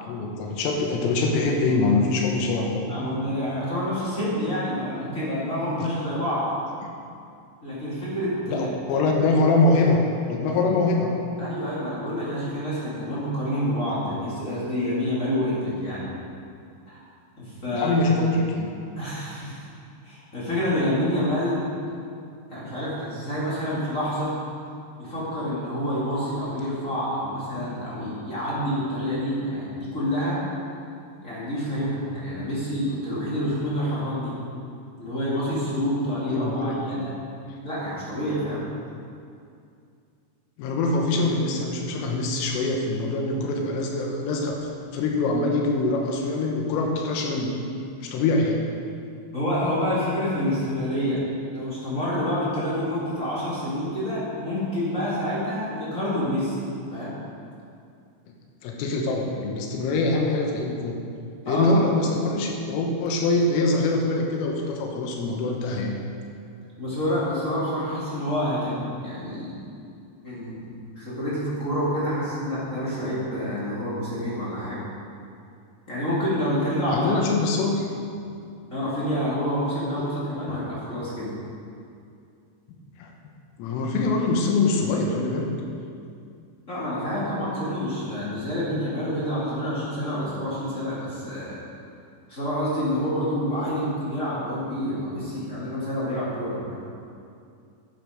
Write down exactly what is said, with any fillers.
أيوه، أنت بتشد أنت بتشد إيه بإيه؟ ما ما فيش حُب بسرعة. ما هم يعني يعتبروا نفس السن يعني، فممكن يبقى دماغهم شكل زي بعض، لكن فكرة. لأ، ولا دماغ ولا موهبة، لا دماغ ولا موهبة. ايوه ايوه، ما انا بقول لك يا اخي في ناس كانت كلهم متقارنين ببعض، تحس الناس دي يمين يمال وهبتك يعني. ف يا عم مش هتقول كده. الفكره ان لامين يامال، يعني مش عارف ازاي مثلا في لحظه يفكر ان هو يباصي او يرفع او مثلا او يعدي بالطريقه دي، يعني دي كلها، يعني دي مش فاهمها. يعني انا ميسي كنت الوحيد اللي بشوف منه الحركات دي، اللي هو يباصي الثرو بطريقه إمم. معينه. لا يعني مش طبيعي فعلا. ما أنا باقول لك هو في شبه ميسي، أنا باشوفه شبه ميسي شوية في الموضوع إن الكورة تبقى لازقة لازقة في رجله وعمّال يجري ويرقّص ويعمل والكورة ما بتطلعش منه، مش طبيعي يعني. هو هو بقى الفكرة في الاستمرارية، لو استمر بقى بالطريقة دي لمدة عشر سنين كده ممكن بقى ساعتها نقارنه بميسي، فاهم؟ أتّفق طبعًا، الاستمرارية أهم حاجة في لعيب الكورة، لإن اه هو لو ما استمرش هو شوية هي ظاهرة طلعت كده واختفى وخلاص والموضوع انتهى يعني. بس هو لا بس هو بصراحة حاسس ان هو كان يعني من خبرتي في الكورة وكده، حاسس ان لا ده مش لعيب آه، يعتبر موسمين ولا حاجة. يعني ممكن لو نتكلم على خلّينا رافينيا، نشوف بس هو آه، رافينيا هو موسم ده وموسم كمان وهيبقى خلاص كده. ما هو رافينيا برضه مش سنه مش صغير خلّي بالك. لا ما انا فاهم طبعا سنه مش مش زي لامين يامال وكده عنده ثمانية وعشرين سنة ولا سبعة وعشرين سنة، بس بس هو قصدي ان هو برضو عادي ممكن يلعب وهو كبير. هو ميسي عنده كام سنة وبيلعب كورة، فاهم؟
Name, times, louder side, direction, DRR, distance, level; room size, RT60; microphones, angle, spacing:
voice 1, 0.0-2.9 5.8-5.9 8.5-11.1 17.7-18.7 36.3-37.1 40.6-47.5 48.0-48.7 58.6-61.0 61.5-66.0 76.9-77.9 80.0-80.1 83.0-83.1 83.6-85.5, left 2 dB, 90° left, 0 dB, 3.7 m, -24 dB
voice 2, 2.9-6.4 7.6-9.1 11.4-16.1 16.9-17.0 17.4-17.9 19.0-19.7 20.0-21.6 22.5-24.4 25.0-30.4 31.2-34.3 35.0-37.1 37.6-38.6 49.3-51.2 51.4-56.6 56.9-57.1 58.7-58.8 61.4-61.9 66.8-69.6 70.2-74.8 75.9-77.2 78.7-81.4 86.7-91.6 92.3-96.8, equal, 25° left, -9 dB, 2.1 m, -28 dB
11.0 x 10.0 x 5.2 m, 2.4 s
omnidirectional pair, 5.7 m